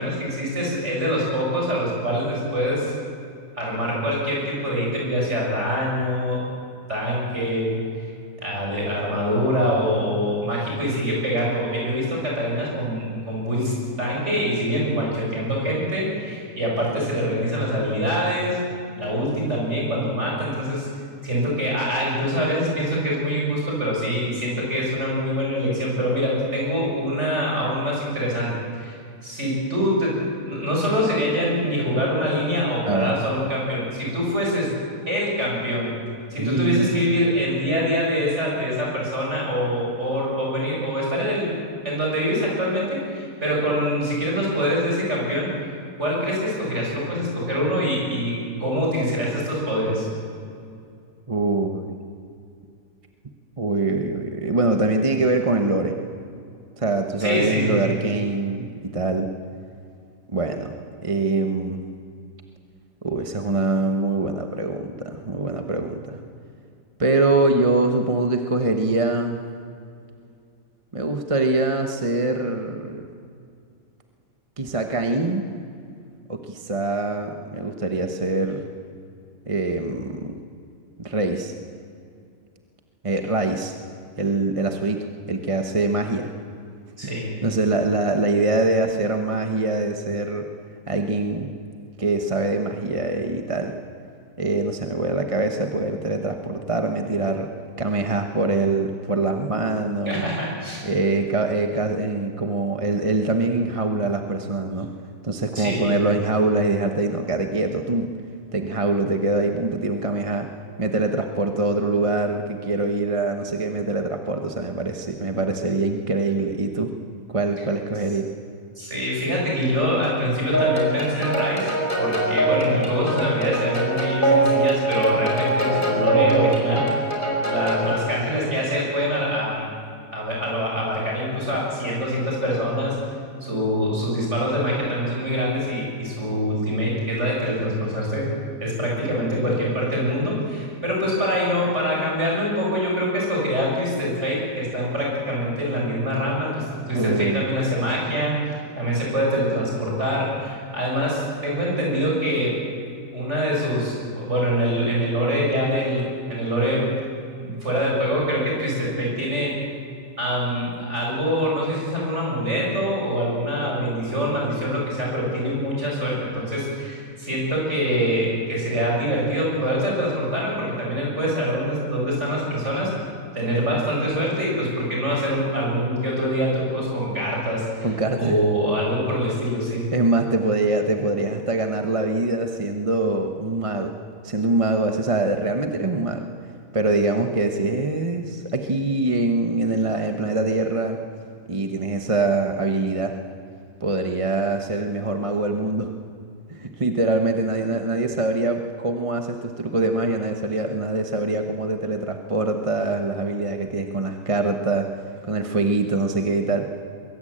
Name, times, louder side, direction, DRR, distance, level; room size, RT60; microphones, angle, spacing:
voice 1, 0.0-2.9 3.5-6.4 6.9-7.7 8.4-18.6 19.0-20.9 21.2-29.0 29.2-30.2 30.4-34.7 35.1-35.9 36.3-41.6 41.8-45.5 46.0-50.1 57.2-58.0 87.0-87.3 100.0-100.8 105.5-106.0 118.7-127.1 127.4-129.7 130.1-133.0 133.4-138.3 138.6-152.6 153.1-156.9 157.4-159.6 160.2-172.9 173.3-177.9 178.2-179.9, equal, 45° right, -3 dB, 8.4 m, -24 dB
voice 2, 36.4-37.0 51.3-52.0 53.6-55.9 56.8-59.3 60.3-60.8 61.0-61.8 63.0-66.2 67.0-69.4 70.9-73.1 74.6-75.5 76.3-78.7 79.5-80.4 81.0-81.5 83.0-83.7 84.2-86.3 87.4-90.5 90.9-91.5 92.0-93.7 94.4-97.5 97.8-100.4 100.8-104.9 105.2-108.1 108.5-110.5 110.8-116.9 117.3-118.3 146.9-147.4 177.8-178.4 179.9-183.9 184.2-186.2 186.7-191.0 191.5-193.1 193.8-195.9 196.5-204.9 205.2-206.7, right 2 dB, 25° right, 5 dB, 1.1 m, -24 dB
sound 1, 120.5-127.9, right 2 dB, 30° left, 5.3 m, -22 dB
22.5 x 22.5 x 8.9 m, 2.4 s
omnidirectional pair, 1.7 m